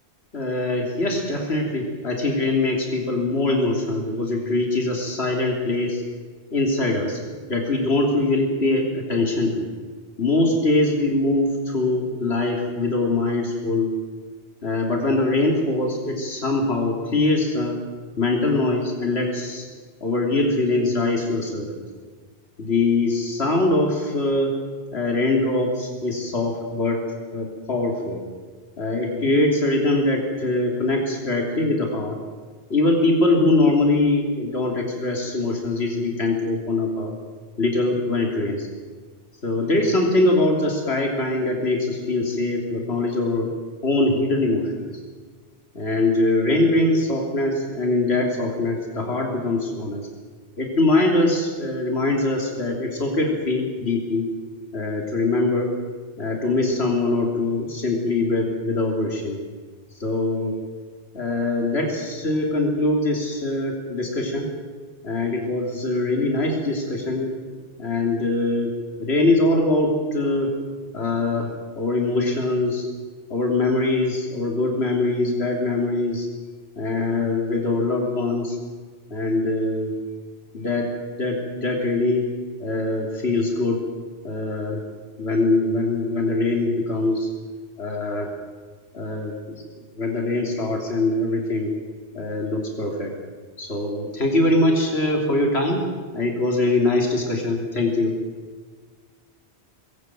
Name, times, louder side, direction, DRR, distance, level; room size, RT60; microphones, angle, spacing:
voice 1, 0.3-6.0 6.5-9.7 10.2-14.0 14.6-17.8 18.2-19.7 20.0-21.9 22.6-24.6 24.9-27.0 27.3-28.2 28.8-32.2 32.7-37.2 37.6-38.7 39.4-43.5 43.8-45.0 45.7-50.1 50.6-54.3 54.7-55.7 56.2-59.4 60.0-60.6 61.1-64.5 65.0-67.3 67.8-68.7 69.0-70.6 70.9-72.9 73.3-76.3 76.8-78.6 79.1-80.0 80.5-82.3 82.6-83.9 84.2-84.8 85.2-87.3 87.8-88.3 88.9-89.6 90.0-91.8 92.1-93.1 93.6-95.9 96.1-98.2, left 2 dB, 65° left, 1 dB, 3.5 m, -22 dB
21.0 x 17.0 x 9.2 m, 1.5 s
omnidirectional pair, 1.1 m